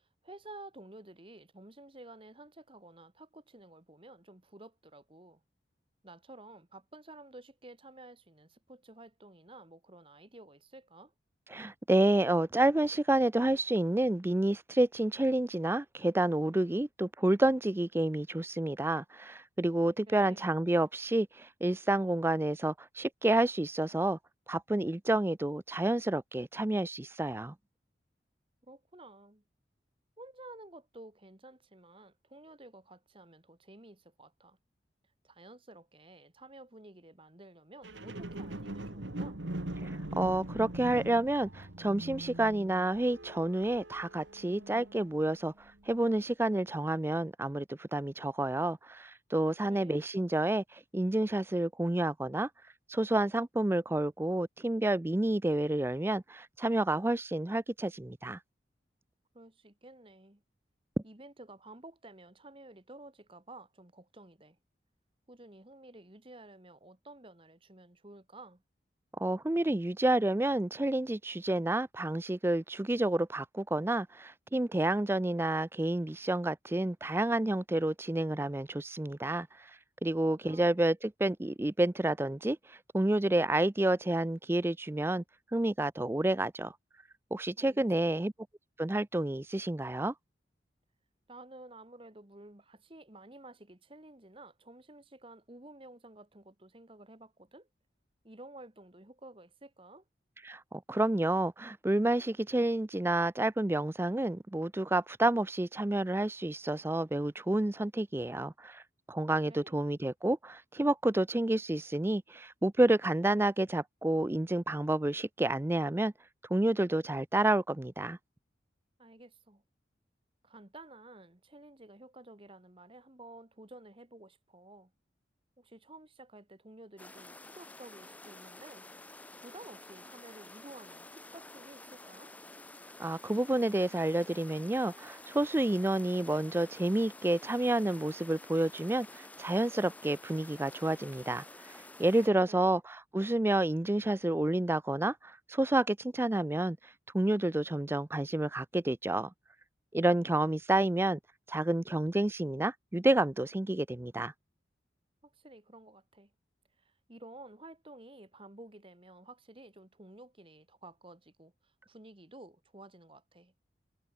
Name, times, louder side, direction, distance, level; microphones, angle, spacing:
voice 1, 0.0-5.4 6.0-11.1 20.1-20.5 28.6-29.4 30.2-34.6 35.2-39.4 49.6-50.0 59.3-60.4 61.0-64.6 65.3-68.6 80.2-80.7 87.6-88.2 91.3-97.7 98.2-100.0 109.4-109.8 119.0-119.6 120.4-124.9 125.6-132.3 142.1-142.7 155.2-156.3 156.8-163.5, right 2 dB, 30° right, 1.6 m, -52 dB
voice 2, 11.5-24.2 24.5-27.5 39.8-45.5 45.9-52.5 52.9-58.4 69.2-79.5 80.0-85.2 85.5-86.7 87.3-88.3 88.8-90.1 100.4-108.8 109.1-116.1 116.5-118.2 133.0-141.7 142.0-146.8 147.1-149.3 149.9-151.2 151.5-154.3, right 1 dB, 15° right, 0.4 m, -29 dB
sound 1, 37.8-45.3 45.8-45.9, right 1 dB, 85° right, 2.3 m, -42 dB
sound 2, 127.0-142.3, left 2 dB, 10° left, 0.9 m, -51 dB
head